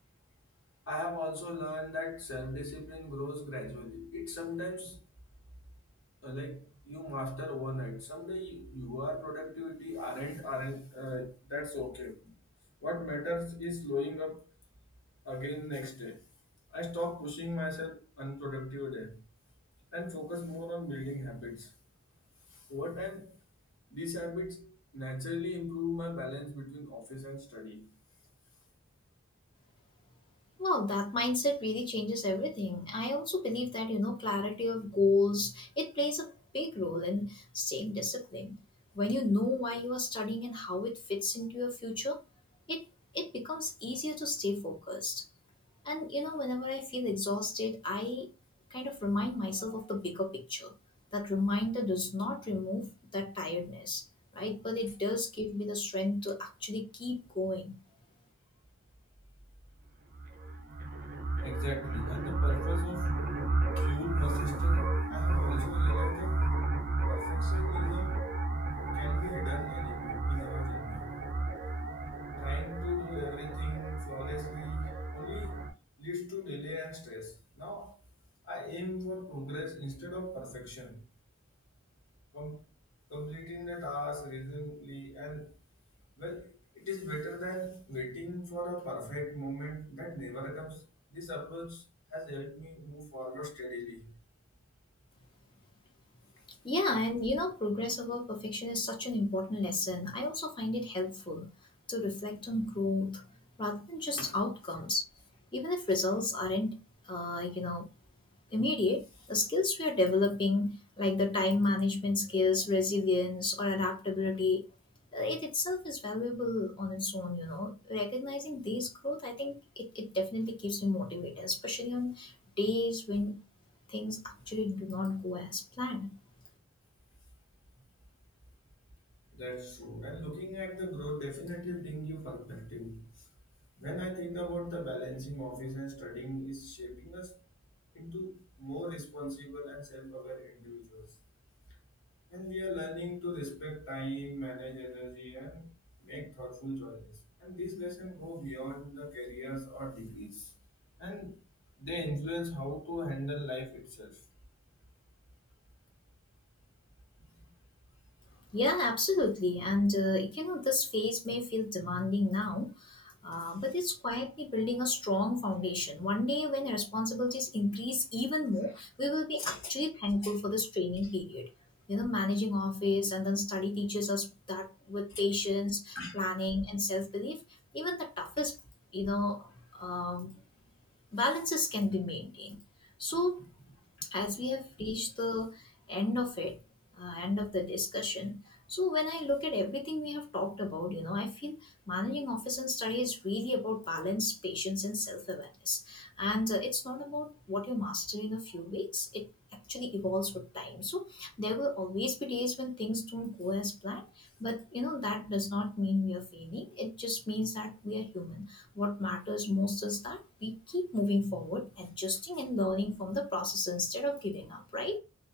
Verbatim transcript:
I have also learned that self discipline grows gradually. It sometimes uh, like you master overnight. Someday your productivity aren't aren't uh, that's okay. What matters is slowing up again next day. I stop pushing myself unproductive day and focus more on building habits. Over time, these habits naturally improve my balance between office and study. No, that mindset really changes everything. I also believe that, you know, clarity of goals, it plays a big role in staying disciplined. When you know why you are studying and how it fits into your future, it it becomes easier to stay focused. And you know, whenever I feel exhausted, I kind of remind myself of the bigger picture. That reminder does not remove that tiredness, right? But it does give me the strength to actually keep going. Exactly, and the purpose of fuel persistence, I have also realized that perfectionism can be done anywhere in our journey. Trying to do everything flawlessly only leads to delay and stress. Now, I aim for progress instead of perfection. Com- Completing the task reasonably and well, it is better than waiting for a perfect moment that never comes. This approach has helped me move forward steadily. Yeah, and you know, progress over perfection is such an important lesson. I also find it helpful to reflect on growth rather than just outcomes. Even if results aren't, uh, you know, immediate, the skills we are developing, like the time management skills, resilience, or adaptability, it itself is valuable on its own. You know, recognizing these growth, I think it, it definitely keeps me motivated, especially on days when things actually do not go as planned. That's true. And looking at the growth definitely brings you perspective. When I think about the balancing office and studying is shaping us into more responsible and self-aware individuals. And we are learning to respect time, manage energy, and make thoughtful choices. And these lessons go beyond the careers or degrees. And they influence how to handle life itself. Yeah, absolutely. And uh, you know, this phase may feel demanding now, uh, but it's quietly building a strong foundation. One day, when responsibilities increase even more, we will be actually thankful for this training period. You know, managing office and then study teaches us that with patience, planning, and self belief, even the toughest, you know, um, balances can be maintained. So, as we have reached the end of it, uh, end of the discussion. So when I look at everything we have talked about, you know, I feel managing office and study is really about balance, patience, and self-awareness. And uh, it's not about what you master in a few weeks. It actually evolves with time. So there will always be days when things don't go as planned, but you know that does not mean we are failing. It just means that we are human. What matters most is that we keep moving forward, adjusting and learning from the process instead of giving up, right?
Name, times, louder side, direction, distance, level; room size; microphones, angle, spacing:
voice 1, 0.9-5.0 6.2-12.4 12.8-14.5 15.2-16.2 16.7-19.2 19.9-21.7 22.5-23.4 23.9-27.9 61.4-63.2 63.8-66.5 67.1-68.3 68.9-71.3 72.4-75.7 76.0-78.0 78.4-81.0 82.3-82.6 83.1-85.5 86.2-91.8 92.1-94.1 104.1-104.4 129.3-133.3 133.8-137.4 137.9-141.1 142.3-150.5 151.0-151.4 151.8-154.2 157.2-157.6 158.3-158.4 163.4-163.6 169.4-169.7 170.2-170.3 175.9-176.2 183.1-183.2 184.8-184.9, left 1 dB, 70° left, 1.1 m, -39 dB
voice 2, 30.6-38.6 38.9-42.2 42.7-42.8 43.1-45.3 45.8-48.3 48.7-50.7 51.1-54.0 54.3-57.7 96.6-101.5 101.9-103.2 103.6-105.0 105.5-106.8 107.0-107.9 108.5-114.6 115.1-123.4 123.9-126.2 158.5-171.4 171.9-177.4 177.7-178.6 178.9-180.4 181.1-182.6 183.0-183.4 184.1-186.6 186.9-199.2 199.7-215.0, left 2 dB, 25° left, 0.7 m, -33 dB
sound 1, 60.1-75.7, right 2 dB, 45° right, 0.6 m, -32 dB
2.4 x 2.0 x 2.8 m
head